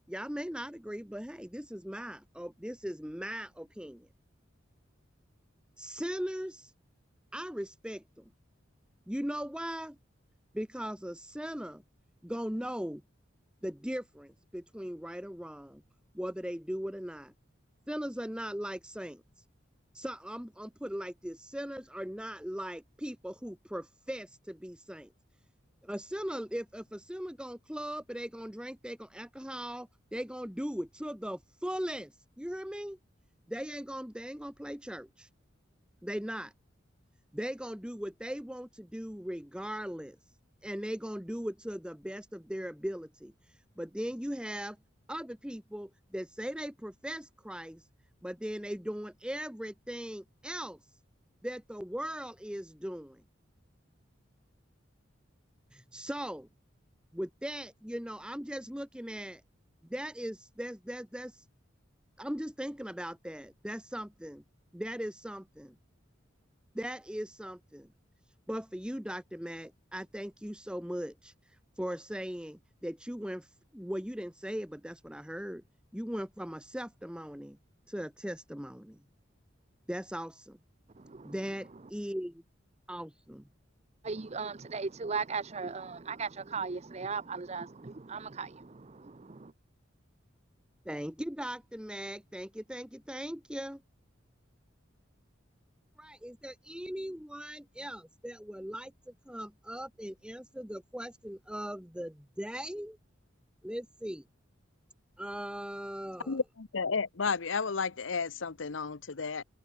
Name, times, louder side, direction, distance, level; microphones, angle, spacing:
voice 1, 0.1-4.1 5.8-6.7 7.3-8.3 9.1-10.0 10.5-11.8 12.2-13.0 13.6-15.8 16.1-17.3 17.9-19.2 19.9-25.1 25.8-33.0 33.5-35.3 36.0-36.5 37.3-40.2 40.6-44.8 45.1-47.9 48.2-50.8 51.4-53.2 55.7-56.5 57.1-59.4 59.8-61.4 62.2-64.4 64.7-65.7 66.7-67.9 68.5-75.6 75.9-77.6 77.9-79.0 79.9-80.6 81.2-82.4 82.9-83.4 90.8-93.8 96.0-98.9 99.2-103.0 103.6-104.2 105.2-106.4, equal, 5° right, 1.6 m, -39 dB
voice 2, 81.0-81.3 84.0-89.5, right 5 dB, 35° right, 0.6 m, -37 dB
voice 3, 106.3-109.4, left 5 dB, 80° left, 0.9 m, -32 dB
head